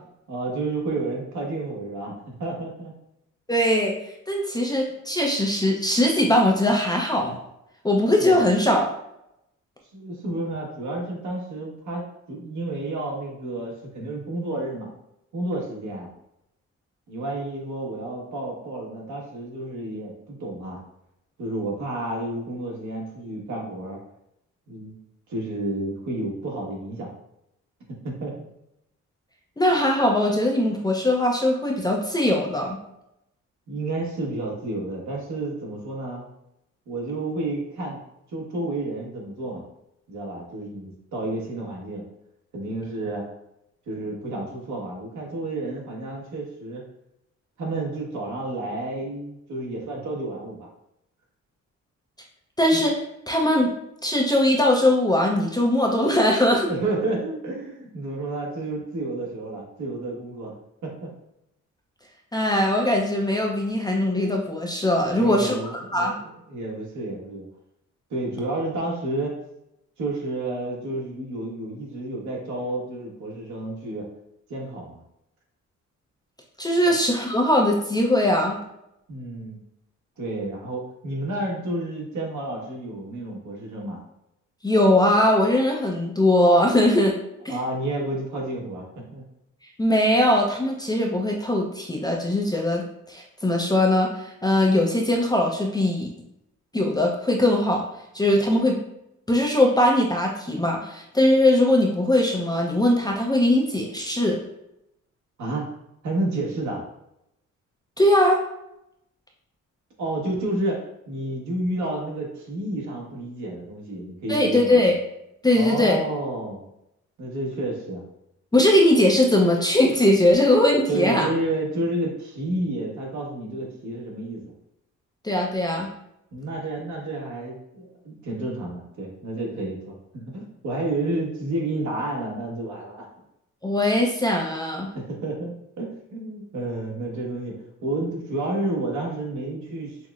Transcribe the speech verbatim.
啊，就是会有人套近乎是吧？对，但其实确实十十几磅，我觉得还好，我不会觉得很对，少。是是不是呢？主要是当时他主因为要那个是肯定是工作日嘛，工作时间，你万一说我要报报了，那当时就是也不懂嘛，就是我怕就是工作时间出去干活儿，嗯，就是会有不好的影响。那还好吧，我觉得你们博士的话是会比较自由的。应该是比较自由的，但是怎么说呢？我就会看周周围人怎么做嘛，你知道吧？就是你到一个新的环境，肯定是就是不想出错嘛。我看周围人好像确实，他们就早上来，就是也算朝九晚五吧。但是他们是周一到周五啊，你周末都来了。你怎么说呢？这就是自由的时候了，自由的工作。哎，我感觉没有比你还努力的博士了。如果是我也的话，也不是也不是，对，主要是当时就是就是有有一直有在招就是博士生去监考嘛。这是个是很好的机会啊。嗯，对，然后你们那儿就是监考老师有那种博士生吗？有啊，我认识很多。啊，你也不去套近乎啊？没有，他们其实不会透题的，只是觉得怎么说呢？嗯、有些监考老师比有的会更好，就是他们会不是说帮你答题嘛，但是如果你不会什么，你问他，他会给你解释。啊，还能解释的？对呀、哦，就就是你就遇到那个题意上不理解的东西，你可以对对问他。对对对对，哦，那这确实啊。不是给你解释怎么去解决这个问题对，就啊。是就是这个题意，他告诉你这个题是什么意思，对呀对呀。那这那这还挺正常的，对，那这可以做。我还以为是直接给你答案了，那就完了。我也想啊。嗯，那这东西，我主要是我当时没去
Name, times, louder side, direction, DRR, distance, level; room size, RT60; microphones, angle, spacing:
voice 1, 0.3-2.9 8.2-8.5 9.9-12.0 12.3-14.9 15.3-16.1 17.1-20.8 21.4-24.0 24.7-24.9 25.3-27.1 28.0-28.5 33.7-36.2 36.9-38.0 38.3-39.7 40.1-42.0 42.5-43.2 43.9-46.8 47.6-50.7 56.6-60.5 60.8-61.1 65.1-67.5 68.1-69.4 70.0-74.1 74.5-75.0 76.9-77.0 79.1-79.6 80.2-84.0 87.5-89.2 105.4-105.7 106.0-106.8 110.0-114.9 115.5-116.7 117.2-118.0 120.9-124.5 126.3-133.1 134.9-137.6 137.8-140.0, right 2 dB, 65° right, -2 dB, 1.3 m, -30 dB
voice 2, 3.5-4.0 4.3-7.4 7.8-8.9 29.6-32.8 52.6-53.7 54.0-56.7 62.3-65.6 65.9-66.1 76.6-78.6 84.6-87.2 87.4-87.6 89.8-94.1 94.4-96.1 96.7-97.8 98.1-98.8 99.3-104.4 108.0-108.4 114.3-114.9 115.4-116.0 118.5-121.3 125.2-125.9 133.6-134.9, left 1 dB, 15° left, 0 dB, 0.5 m, -20 dB
5.7 x 2.0 x 2.4 m, 0.82 s
cardioid pair, 90°, 31 cm